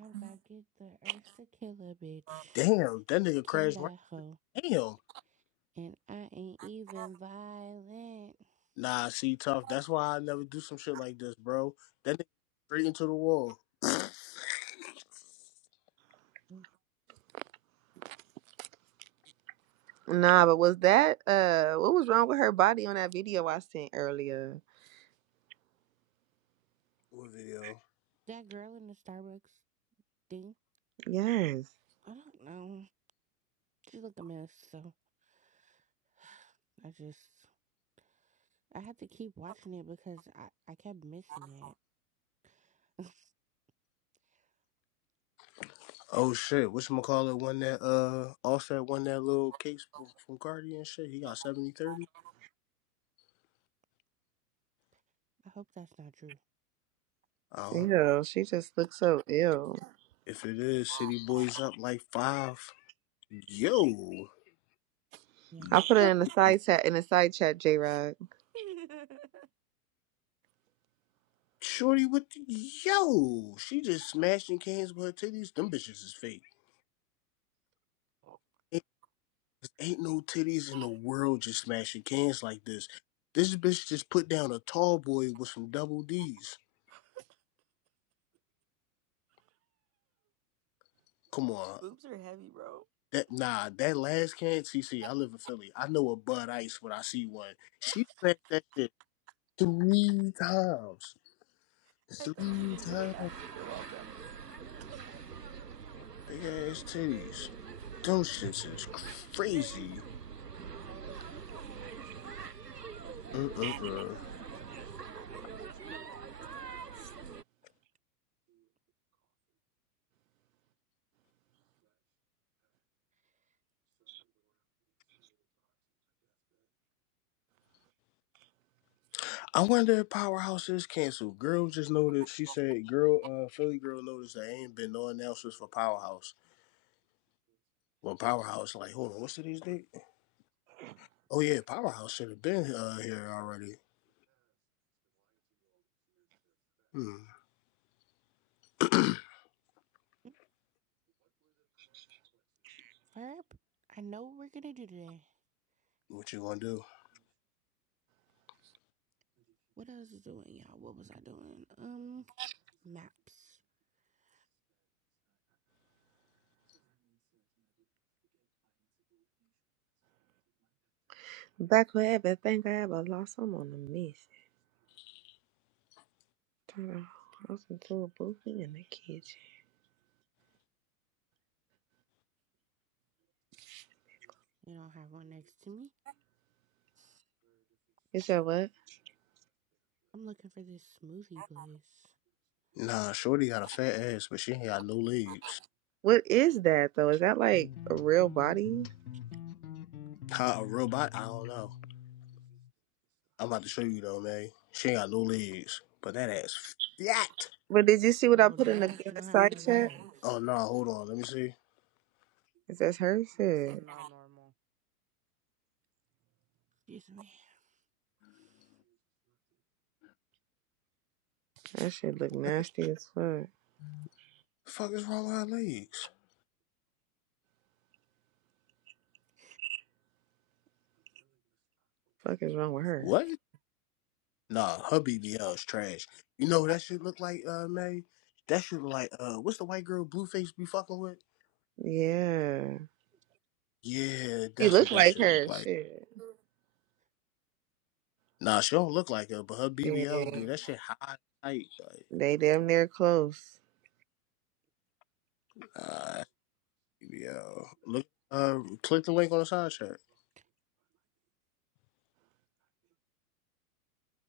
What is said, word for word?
Back get the urge to kill a bitch. Damn, that nigga crashed right. Damn. And I ain't even violent. Nah, see, tough. That's why I never do some shit like this, bro. That nigga straight into the wall. Nah, but was that uh what was wrong with her body on that video I sent earlier? What video? That girl in the Starbucks thing? Yes. I don't know. She look a mess, so I just I had to keep watching it because I, I kept missing it. Oh shit, whatchamacallit won that uh Offset won that little case from, from Cardi and shit. He got seventy thirty. I hope that's not true. Oh. Ew, she just looks so ill. If it is, City Boys up like five. Yo. Yeah. I put it in the side chat in the side chat, J-Rod. Shorty with the yo. She just smashing cans with her titties. Them bitches is fake. Ain't, ain't no titties in the world just smashing cans like this. This bitch just put down a tall boy with some double D's. Come on. Boobs are heavy, bro. That nah, that last can, C C, I live in Philly. I know a Bud Ice when I see one. She smacked that shit three times. Three times. Big ass titties. Them shits is crazy. Mm-mm-mm. I wonder if Powerhouse is canceled. Girl just noticed. She said, "Girl, uh, Philly girl noticed there ain't been no announcements for Powerhouse." Well, Powerhouse, like, hold on, what's today's date? Oh yeah, Powerhouse should have been uh, here already. Hmm. Herb, I know what we're gonna do today. What you gonna do? What I was doing, y'all? What was I doing? Um, maps. Back with everything I ever lost, I'm on a mission. Turn I was into a booty in the kitchen. You don't have one next to me? You said what? I'm looking for this smoothie place. Nah, Shorty got a fat ass, but she ain't got no legs. What is that, though? Is that like a real body? How, a real body? I don't know. I'm about to show you, though, man. She ain't got no legs, but that ass fat. But did you see what oh, I put in the, in the side chat? Oh, no, hold on. Let me see. Is that her? Shit. Not normal. Excuse me. That shit look nasty as fuck. The fuck is wrong with her legs? Fuck is wrong with her? What? Nah, her B B L is trash. You know what that shit look like, uh, May? That shit look like, uh, what's the white girl Blueface be fucking with? Yeah. Yeah, that's he look like her. Look like. Shit. Nah, she don't look like her, but her B B L, yeah. Dude, that shit high, tight. Like, they damn near close. Uh, B B L. Look, uh, click the link on the side chat.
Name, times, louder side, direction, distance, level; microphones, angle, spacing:
voice 1, 0.0-2.6 3.4-4.4 5.3-5.4 5.7-8.6 16.5-16.7 28.3-29.6 30.3-30.5 32.0-32.9 33.8-34.9 35.2-35.9 36.1-37.5 38.0-41.7 42.4-43.3 44.3-44.5 54.9-55.0 55.4-56.4 65.5-65.7 103.0-103.3 150.2-150.4 153.1-153.4 153.9-155.3 159.8-162.3 162.8-163.6 164.2-164.4 184.7-185.9 187.0-187.2 190.1-192.1 208.3-210.3 216.9-217.8 218.3-218.7 229.4-229.6 260.4-260.5, right 6 dB, 15° right, 2.9 m, -49 dB
voice 2, 2.6-3.9 4.6-5.0 8.8-11.7 12.1-12.2 12.7-13.6 13.8-15.0 27.1-27.8 45.6-52.1 57.5-57.9 60.3-62.7 63.3-64.3 65.6-66.1 66.5-66.6 71.6-76.4 78.7-78.8 79.8-83.0 83.3-86.6 91.3-91.8 93.1-98.9 99.6-101.1 102.1-103.3 106.3-107.5 108.0-110.0 113.3-114.4 129.1-136.3 138.0-140.0 141.0-143.8 146.9-147.4 148.8-149.4 156.1-157.0 175.0-175.2 192.8-195.6 200.3-201.7 203.4-206.7 207.0-207.5 210.2-211.5 223.8-224.1 224.7-226.1 233.0-233.4 234.5-238.0 238.5-241.2 243.8-245.7 248.4-251.2 251.4-252.0 255.6-256.2 257.1-258.0 258.3-260.0, left 32 dB, 45° left, 1.9 m, -32 dB
voice 3, 20.1-24.6 27.6-27.7 31.1-31.6 51.9-52.0 57.7-59.9 60.9-61.4 65.7-68.1 112.1-112.2 113.6-113.8 124.1-124.2 140.8-140.9 152.7-152.8 162.4-162.5 171.2-174.1 176.8-177.1 177.5-179.3 183.7-183.8 188.1-188.7 195.4-195.5 196.0-198.9 206.8-206.9 207.7-208.9 209.3-209.9 212.7-214.1 221.7-223.5 229.6-229.8 232.2-233.1 241.8-242.9 244.6-245.9 246.2-246.3 249.8-250.4 252.1-253.4, right 15 dB, 60° right, 0.7 m, -28 dB
voice 4, 68.5-69.5 78.2-78.4 86.9-87.2 91.8-92.9 97.8-98.0 102.2-104.2 104.8-105.0 118.5-118.7 146.2-146.3 157.1-157.2 167.1-167.2 169.1-169.2 184.2-184.3 185.2-185.5 187.4-187.6 202.5-202.6 213.4-214.5 218.8-219.0 231.2-231.3, right 15 dB, 30° right, 2.7 m, -48 dB
sound 1, 102.4-117.4, right 6 dB, 85° right, 6.8 m, -44 dB
sound 2, 197.5-202.7, left 12 dB, 65° left, 3.5 m, -44 dB
hypercardioid pair, 110°, 47 cm